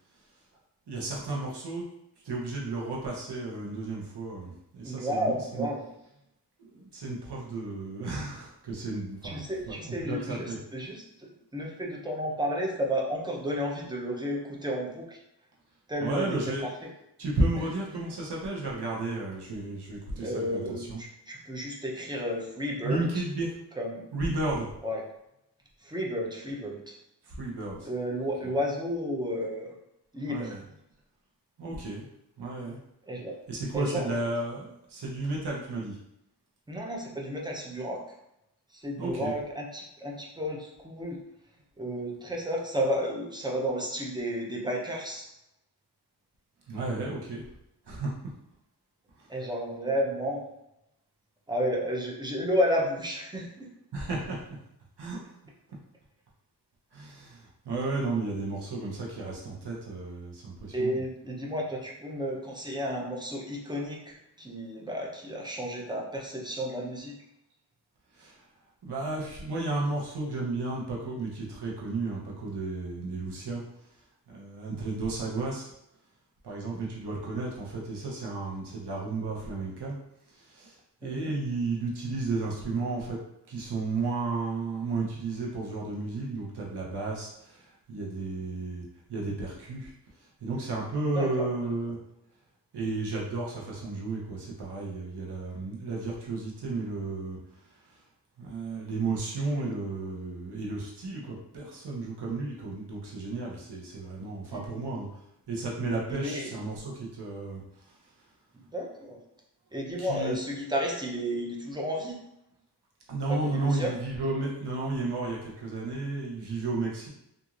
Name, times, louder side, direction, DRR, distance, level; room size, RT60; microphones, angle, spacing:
voice 1, 0.9-1.9 2.2-5.7 6.6-9.4 9.9-10.6 16.0-16.6 17.2-21.0 22.8-23.5 24.1-24.7 27.2-27.9 30.3-30.6 31.6-32.1 32.4-32.8 33.5-36.0 39.0-39.3 46.7-47.5 47.9-48.3 49.2-49.3 53.9-54.4 55.0-55.2 56.9-61.0 68.1-68.4 68.8-73.6 74.3-75.7 76.4-80.0 80.3-83.2 83.5-88.8 89.1-89.9 90.4-92.0 92.7-97.4 97.7-98.0 98.4-105.2 105.5-108.0 110.0-110.3 113.1-117.1, right 2 dB, 80° right, -3 dB, 0.9 m, -33 dB
voice 2, 4.8-5.8 9.2-15.2 15.9-16.4 17.6-17.7 20.2-23.1 23.8-24.0 24.8-25.0 25.8-26.9 27.8-29.7 30.1-30.6 33.1-33.4 33.7-34.1 36.7-38.0 38.7-41.2 41.8-45.3 49.3-50.4 51.5-53.7 60.7-67.2 81.0-81.3 91.0-91.5 104.5-104.6 106.1-106.5 108.5-109.2 109.7-112.2 113.4-113.9, equal, 10° right, -1 dB, 0.6 m, -32 dB
2.9 x 2.6 x 2.5 m, 0.82 s
cardioid pair, 55°, 40 cm